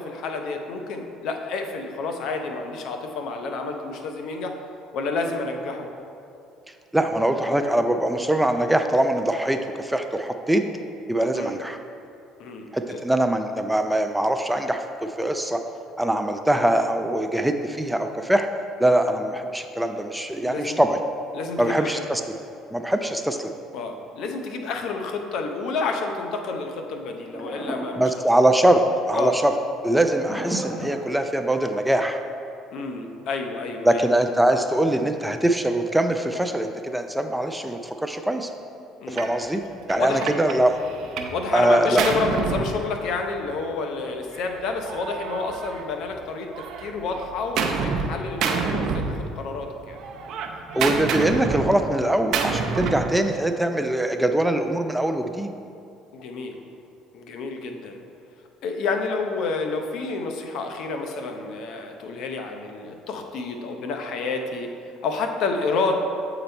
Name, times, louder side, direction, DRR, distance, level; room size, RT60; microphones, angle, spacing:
voice 1, 0.0-4.6 4.9-5.9 11.3-11.6 12.4-13.0 20.5-20.8 21.3-22.0 23.7-28.0 29.1-29.4 32.7-34.0 39.0-39.3 40.0-40.3 41.3-50.0 56.1-56.6 57.1-58.0 58.6-65.9, left 4 dB, 70° left, 4 dB, 0.7 m, -29 dB
voice 2, 6.9-10.6 11.1-11.8 12.7-15.6 16.0-18.5 18.8-21.0 21.6-22.4 22.7-23.5 28.0-29.5 29.8-32.2 33.8-38.5 39.1-39.6 39.9-40.7 41.5-42.0 50.7-55.5, right 1 dB, 5° right, 6 dB, 0.4 m, -22 dB
sound 1, 27.3-28.6 30.3-31.6, right 1 dB, 10° left, 1.2 m, -33 dB
Gunshot gunfire, 39.2-39.4 39.9-41.4 41.7-43.4 44.3-46.2 46.5-48.1 48.4-49.6 49.9-53.1, right 5 dB, 65° right, 0.6 m, -28 dB
7.9 x 4.0 x 4.4 m, 2.5 s
supercardioid pair, 85°, 0 cm